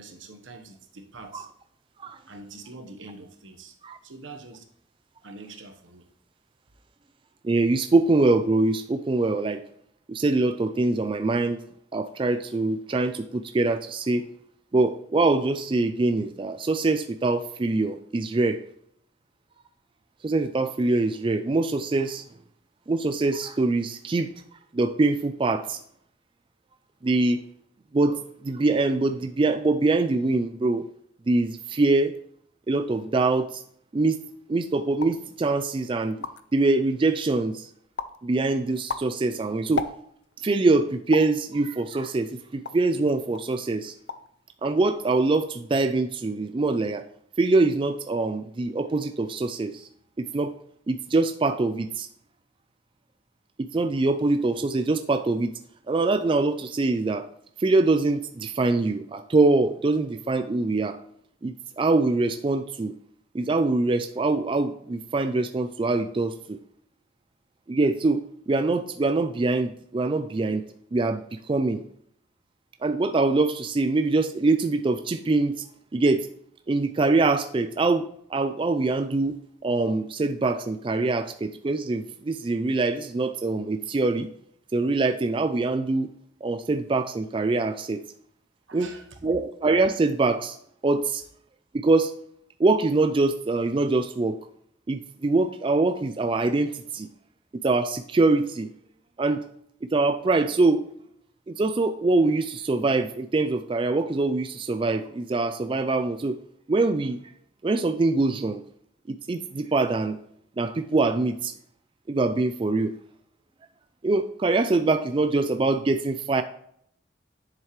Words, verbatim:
Sometimes it's the part, and it is not the end of things. So that's just an extra for me. Yeah, you spoken well, bro. You spoken well. Like you said a lot of things on my mind. I've tried to trying to put together to say. But what I'll just say again is that success without failure is rare. Success without failure is rare. Most success, most success stories keep the painful parts. The but the behind but the behind but behind the win, bro, there's fear, a lot of doubts, missed missed up missed chances, and there were rejections behind this success and win. So failure prepares you for success. It prepares one for success. And what I would love to dive into is more like a, failure is not um the opposite of success. It's not. It's just part of it. It's not the opposite of success. It's just part of it. And another thing I would love to say is that failure doesn't define you at all. It doesn't define who we are. It's how we respond to. It's how we respond. How, how we find response to how it does to. You get so we are not. We are not behind. We are not behind. We are becoming. And what I would love to say, maybe just a little bit of chippings. You get in the career aspect. How how, how we handle um setbacks in career aspect, because this is a, this is a real life. This is not um, a theory. It's a real life thing. How we handle um, setbacks in career aspects. Career setbacks, but because work is not just uh, it's not just work. It's the work. Our work is our identity. It's our security, and it's our pride. So it's also what we use to survive in terms of career. Work is what we use to survive. It's our survival mode. So when we when something goes wrong, it it's deeper than than people admit. If we are being for real, you know, career setback is not just about getting fired.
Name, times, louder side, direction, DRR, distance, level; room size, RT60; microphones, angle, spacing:
voice 1, 0.0-1.5 2.3-3.8 4.0-4.7 5.2-6.1 88.7-89.2, right 3 dB, 85° right, 5 dB, 1.2 m, -44 dB
voice 2, 7.4-9.6 10.1-11.6 11.9-14.3 14.7-18.6 20.2-22.2 22.9-24.3 24.7-25.8 27.0-27.4 27.9-30.8 31.3-32.1 32.7-33.6 33.9-34.2 34.5-36.2 36.5-37.7 38.2-39.9 40.4-43.9 44.6-47.1 47.4-49.9 50.2-50.5 50.9-52.1 53.6-55.5 55.9-57.3 57.6-61.0 61.4-62.9 63.3-66.6 67.7-70.6 70.9-71.8 72.8-75.7 75.9-76.3 76.7-84.3 84.7-86.1 86.4-88.0 88.7-88.9 89.2-90.6 90.8-91.2 91.7-92.1 92.6-94.4 94.9-97.1 97.6-98.7 99.2-99.4 99.9-100.8 101.5-106.4 106.7-107.2 107.6-108.6 109.1-110.2 110.6-111.5 112.1-112.9 114.0-116.4, right 3 dB, 25° right, 9 dB, 0.3 m, -24 dB
sound 1, 34.9-35.3 35.8-35.9 36.1-36.6 37.1-37.5 38.0-38.2 38.7-40.3 41.1-41.4 42.0-42.9 43.3-43.5 43.9-44.4 44.6-45.1, left 5 dB, 65° left, 0.5 m, -35 dB
10.0 x 7.4 x 3.2 m, 0.70 s
head